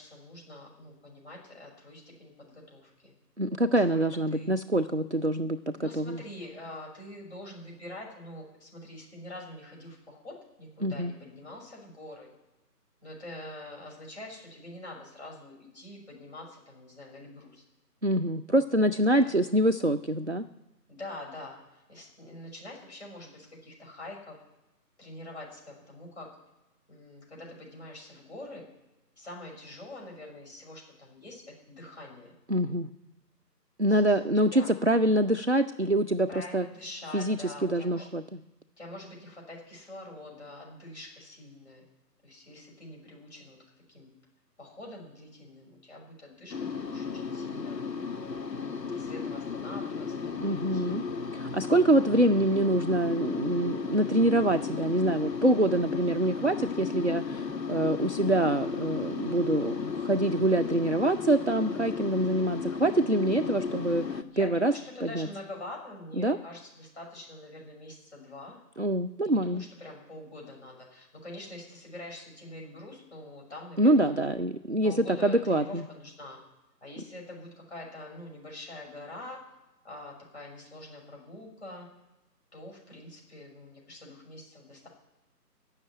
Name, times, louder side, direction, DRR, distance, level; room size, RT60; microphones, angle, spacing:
voice 1, 0.0-3.1 3.7-4.0 4.3-4.5 5.7-12.3 13.0-17.6 19.1-19.3 20.9-24.4 25.0-26.3 26.9-28.6 29.2-32.3 33.9-34.7 36.3-38.1 38.8-41.8 42.2-43.6 43.9-44.1 44.6-47.8 48.5-51.0 52.0-52.1 64.3-68.6 69.2-74.1 74.8-76.4 76.8-79.4 79.8-81.9 82.5-84.9, left 1 dB, 40° left, -1 dB, 6.0 m, -45 dB
voice 2, 3.4-6.2 10.8-11.1 18.0-20.4 32.5-32.9 33.8-36.7 37.1-38.2 50.4-51.0 51.3-64.7 65.0-65.3 66.2-66.4 68.8-69.6 73.8-75.8, right 1 dB, 45° right, 6 dB, 0.4 m, -25 dB
sound 1, 46.5-64.2, left 5 dB, 80° left, 1.4 m, -34 dB
15.0 x 6.5 x 9.8 m, 1.0 s
figure-of-eight pair, 175°, 49 cm